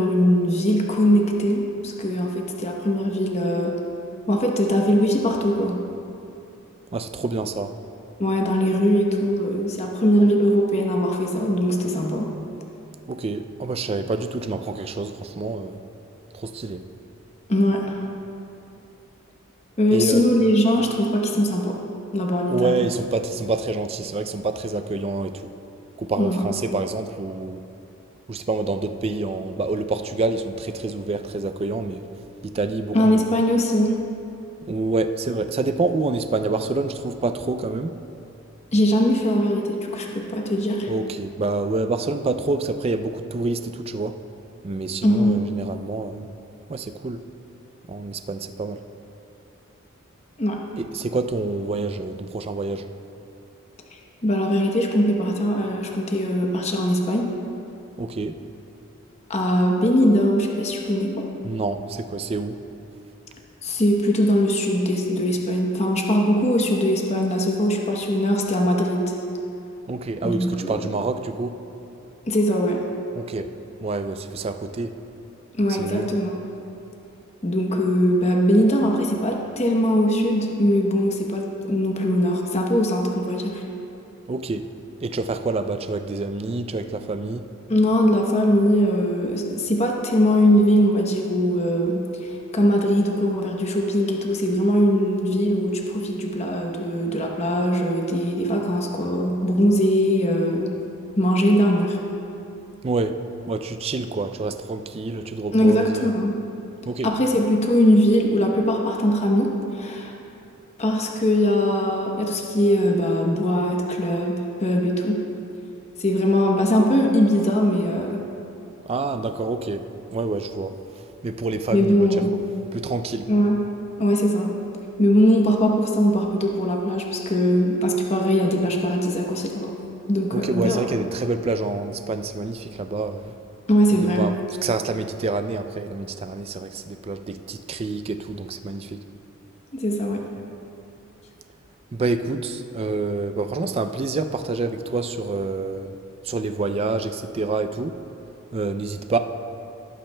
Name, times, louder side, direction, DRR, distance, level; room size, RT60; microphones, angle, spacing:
voice 1, 0.0-3.7 4.3-5.8 8.2-12.3 17.5-17.9 19.8-21.8 22.1-22.7 26.2-26.4 32.9-34.0 38.7-40.9 45.0-45.4 50.4-50.6 54.2-57.3 59.3-61.3 63.6-69.2 70.2-70.8 72.3-72.8 75.6-76.4 77.4-83.6 87.7-100.7 101.2-102.0 105.5-106.4 107.0-110.1 110.8-115.3 116.0-118.2 121.7-122.4 123.3-123.6 124.0-124.6 125.0-129.7 130.1-130.8 133.7-134.3 139.8-140.3, equal, 30° left, 1 dB, 0.9 m, -21 dB
voice 2, 6.9-7.7 13.1-15.8 16.3-16.8 19.9-20.3 22.5-25.5 26.0-27.6 28.3-32.0 32.4-33.3 34.7-37.9 40.9-44.2 44.6-46.3 46.7-47.2 47.9-48.8 50.7-52.9 58.0-58.4 61.4-62.6 69.9-71.6 73.2-73.5 73.8-74.9 75.7-76.1 84.3-84.7 85.0-87.5 102.8-103.2 103.5-106.1 106.9-107.1 118.9-120.7 121.2-122.4 122.7-123.3 130.3-133.3 133.9-134.3 134.6-139.0 141.9-146.0 146.2-148.0 148.5-149.2, right 3 dB, 30° right, 9 dB, 0.3 m, -27 dB
17.5 x 8.7 x 2.2 m, 2.8 s
head